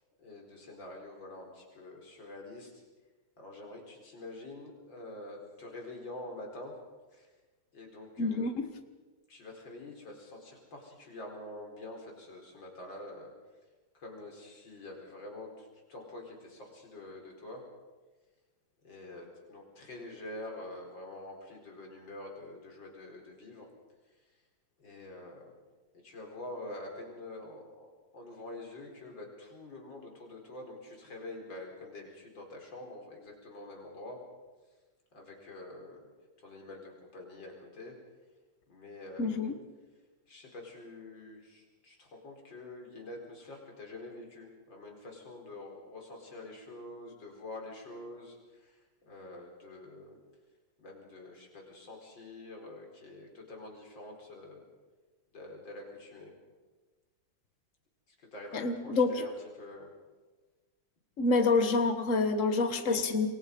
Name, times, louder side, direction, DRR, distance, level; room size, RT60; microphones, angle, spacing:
voice 1, 0.2-2.8 3.4-6.7 7.1-7.3 7.7-8.5 9.3-13.3 13.9-17.6 18.8-23.7 24.8-25.6 26.0-34.2 35.1-36.1 36.4-38.0 38.7-39.5 40.3-50.2 50.8-54.7 55.3-56.3 58.2-59.9, left 2 dB, 75° left, 1 dB, 5.2 m, -46 dB
voice 2, 8.2-8.7 39.2-39.5 58.5-59.3 61.2-63.3, left 3 dB, 40° left, 8 dB, 1.9 m, -27 dB
27.5 x 22.0 x 5.4 m, 1.3 s
omnidirectional pair, 2.1 m